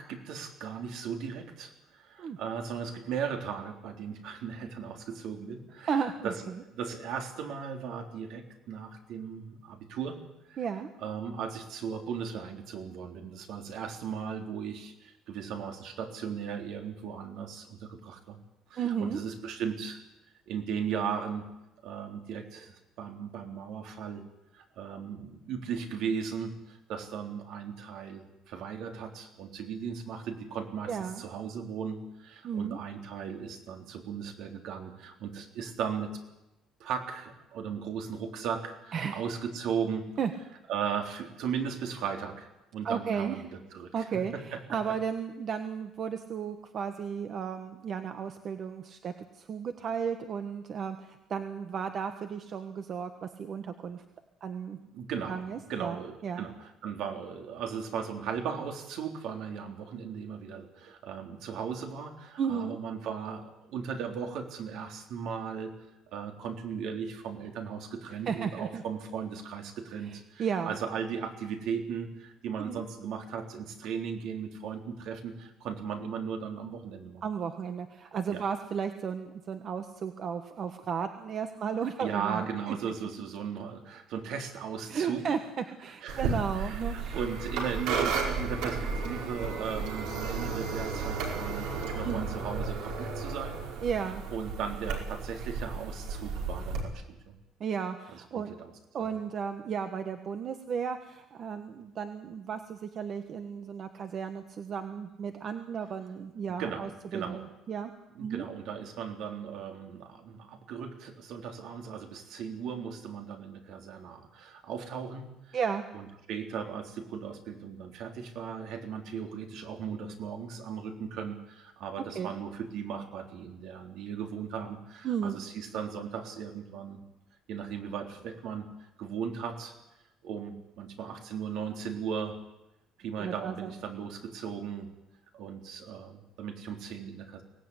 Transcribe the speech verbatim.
gibt es gar nicht so direkt, hm. äh, sondern es gibt mehrere Tage, bei denen ich bei den Eltern ausgezogen bin. Das, das erste Mal war direkt nach dem Abitur, ja. ähm, als ich zur Bundeswehr eingezogen worden bin. Das war das erste Mal, wo ich gewissermaßen stationär irgendwo anders untergebracht war. Mhm. Und das ist bestimmt in den Jahren ähm, direkt beim, beim Mauerfall ähm, üblich gewesen, dass dann ein Teil verweigert hat und Zivildienst machte. Die konnten meistens ja. zu Hause wohnen mhm. und ein Teil ist dann zur Bundeswehr gegangen und ist dann mit Pack oder einem großen Rucksack ausgezogen, äh, für, zumindest bis Freitag. Und dann okay. kam ich wieder zurück. Okay, aber dann, dann wurdest du quasi ähm, ja, einer Ausbildungsstätte zugeteilt und äh, dann war da für dich schon gesorgt, was die Unterkunft angegangen genau, ist? Genau, ja. genau. Dann war, also es war so ein halber Auszug, weil man ja am Wochenende immer wieder ähm, zu Hause war. Mhm. Aber man war unter der Woche zum ersten Mal äh, kontinuierlich vom Elternhaus getrennt und auch vom Freundeskreis getrennt. Ja. Also all die Aktivitäten, die man ansonsten gemacht hat, ins Training gehen, mit Freunden treffen, konnte man immer nur dann am Wochenende machen. Am Wochenende. Also ja. war es vielleicht so ein, so ein Auszug auf, auf Raten erstmal, oder? Ja, genau, so, so, so, so, ein, so ein Testauszug. Genau. Ne? Und in der, in der Perspektive ähm, Ende der Zeit immer von zu Hause komplett zu sein. Ja. Und dann der tatsächliche Auszug war dann beim Studium. Ja, und, und ähm, ja, bei der Bundeswehr, ähm, dann warst du sicherlich in so einer Kaserne zusammen mit anderen ja, genau, Auszubildenden. Genau. Ja? Mhm. Genau, und da ist man dann ähm, abgerückt sonntagsabends, also bis zehn Uhr musste man dann in der Kaserne auftauchen. Ja. Und später, als die Grundausbildung dann fertig war, hätte man theoretisch auch montags morgens anrücken können. Aber okay. das war nur für die machbar, die in der Nähe gewohnt haben. Mhm. Also es hieß dann sonntags irgendwann, je nachdem wie weit weg man gewohnt hat, um manchmal achtzehn Uhr, neunzehn Uhr, Pi mal Daumen bin ich dann losgezogen und äh, damit ich um zehn in der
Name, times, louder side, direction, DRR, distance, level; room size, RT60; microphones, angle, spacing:
voice 1, 0.0-6.4 6.7-10.2 10.5-10.6 11.0-18.4 18.7-20.0 20.5-21.5 21.8-24.2 24.5-36.1 36.8-40.1 40.7-44.1 44.3-44.9 54.9-55.4 55.7-65.7 66.1-77.2 78.3-78.4 82.0-85.2 86.0-91.7 91.9-93.6 94.1-97.4 98.1-98.7 99.0-99.1 106.6-107.5 108.1-115.6 115.9-127.0 127.5-129.8 130.2-132.4 133.0-134.9 135.3-137.4, right 7 dB, 65° right, 4 dB, 3.8 m, -37 dB
voice 2, 5.9-6.3 10.6-10.9 18.8-19.2 30.9-31.2 32.4-32.8 38.9-39.2 40.2-40.3 42.8-43.4 43.9-54.0 54.4-54.8 55.3-56.5 62.4-62.8 68.3-68.8 70.4-70.8 72.6-72.8 77.2-82.8 84.9-87.2 92.0-92.3 93.8-94.2 97.6-98.5 98.9-107.9 108.2-108.5 115.5-115.8 122.1-122.3 125.0-125.4 133.2-133.7, right 7 dB, 40° right, 8 dB, 1.3 m, -34 dB
sound 1, 86.1-96.8, right 4 dB, 80° right, 5.3 m, -33 dB
24.0 x 18.0 x 9.9 m, 0.92 s
cardioid pair, 165°, 0 cm